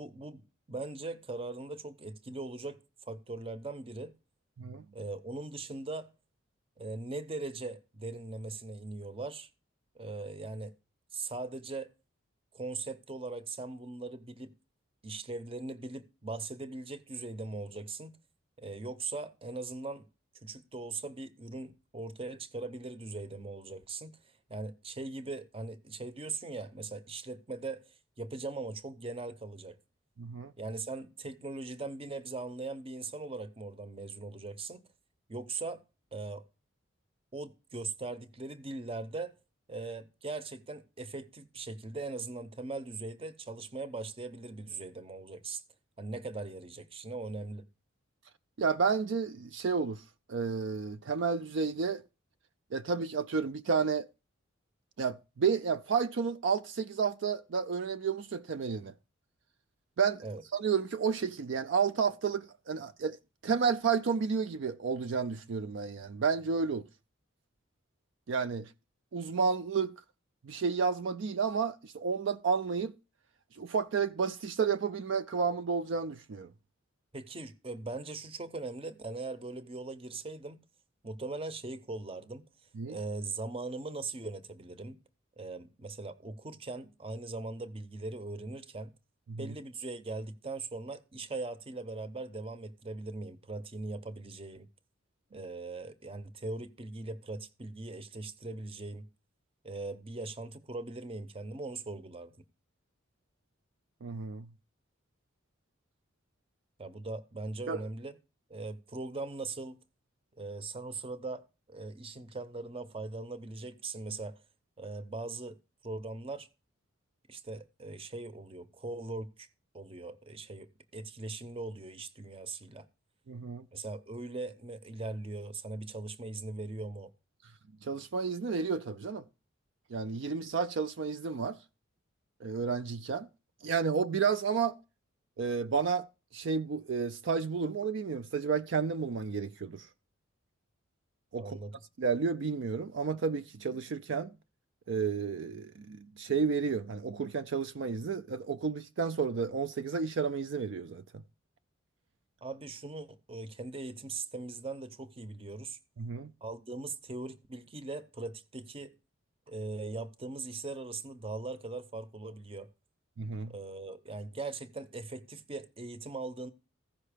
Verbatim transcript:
Bu, bu bence kararında çok etkili olacak faktörlerden biri. Hı. Ee, onun dışında e, ne derece derinlemesine iniyorlar? Ee, yani sadece konsept olarak sen bunları bilip işlevlerini bilip bahsedebilecek düzeyde mi olacaksın? Ee, yoksa en azından küçük de olsa bir ürün ortaya çıkarabilir düzeyde mi olacaksın? Yani şey gibi hani şey diyorsun ya mesela işletmede yapacağım ama çok genel kalacak. Hı hı. Yani sen teknolojiden bir nebze anlayan bir insan olarak mı oradan mezun olacaksın? Yoksa e, o gösterdikleri dillerde e, gerçekten efektif bir şekilde en azından temel düzeyde çalışmaya başlayabilir bir düzeyde mi olacaksın? Hani ne kadar yarayacak işine o önemli. Ya bence şey olur. E, temel düzeyde ya tabii ki atıyorum bir tane ya, be, ya Python'un altı sekiz haftada öğrenebiliyor musun ya temelini? Ben Evet. sanıyorum ki o şekilde yani altı haftalık yani, yani temel Python biliyor gibi olacağını düşünüyorum ben yani. Bence öyle olur. Yani uzmanlık bir şey yazma değil ama işte ondan anlayıp işte ufak tefek basit işler yapabilme kıvamında olacağını düşünüyorum. Peki e, bence şu çok önemli. Ben eğer böyle bir yola girseydim muhtemelen şeyi kollardım. Hı. E, zamanımı nasıl yönetebilirim? E, mesela okurken aynı zamanda bilgileri öğrenirken Hı hı. belli bir düzeye geldikten sonra iş hayatıyla beraber devam ettirebilir miyim? Pratiğini yapabileceğim. e, yani teorik bilgiyle pratik bilgiyi eşleştirebileceğim e, bir yaşantı kurabilir miyim kendime onu sorgulardım. Hı hı. Ya bu da bence Ya, önemli. E, program nasıl? E, sen o sırada e, iş imkanlarından faydalanabilecek misin? Mesela e, bazı programlar işte e, şey oluyor, cowork oluyor, e, şey etkileşimli oluyor iş dünyasıyla. hı hı. Mesela öyle mi ilerliyor? Sana bir çalışma izni veriyor mu? Çalışma izni veriyor tabii canım. Yani yirmi saat çalışma iznim var e, öğrenciyken. Yani o biraz ama e, bana şey bu e, staj bulur mu onu bilmiyorum. Stajı belki kendin bulman gerekiyordur. Okul Anladım. nasıl ilerliyor bilmiyorum ama tabii ki çalışırken e, şey veriyor. Hani okurken çalışma izni, zaten okul bittikten sonra da on sekiz ay iş arama izni veriyor zaten. Abi şunu e, kendi eğitim sistemimizden de çok iyi biliyoruz. Hı hı. Aldığımız teorik bilgiyle pratikteki e, yaptığımız işler arasında dağlar kadar fark olabiliyor. Hı hı. E, yani gerçekten efektif bir eğitim aldığın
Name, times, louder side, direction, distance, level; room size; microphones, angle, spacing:
voice 1, 0.0-2.8 3.1-4.1 4.9-6.1 6.8-9.5 9.9-10.7 11.1-11.9 12.5-14.5 15.0-18.2 18.6-20.0 20.4-24.2 24.5-27.8 28.2-29.8 30.6-34.8 35.3-35.8 36.1-36.4 37.3-39.3 39.7-45.6 46.0-47.6 60.2-60.4 77.1-80.6 81.0-82.4 82.9-85.0 85.4-88.9 89.4-94.7 95.3-99.1 99.6-102.3 106.8-108.1 108.5-109.8 110.4-111.4 111.7-114.4 114.8-115.6 115.8-116.5 117.3-119.5 119.7-122.9 123.7-127.1 141.4-141.8 152.4-155.8 156.4-158.9 159.5-162.7 163.5-166.5, right 3 dB, 30° right, 0.7 m, -40 dB
voice 2, 30.2-30.5 48.6-50.0 50.3-52.0 52.7-54.1 55.0-58.9 60.0-60.2 60.5-63.2 63.4-66.9 68.3-68.7 69.1-70.0 70.4-72.9 73.6-76.5 82.8-83.0 89.3-89.5 104.0-104.5 107.7-107.8 123.3-123.6 127.8-129.2 129.9-131.6 132.4-133.3 133.6-134.8 135.4-136.1 136.3-139.9 141.3-141.6 142.0-144.3 144.9-151.0 156.0-156.3 163.2-163.5, right 5 dB, 60° right, 0.4 m, -31 dB
15.0 x 5.5 x 5.0 m
head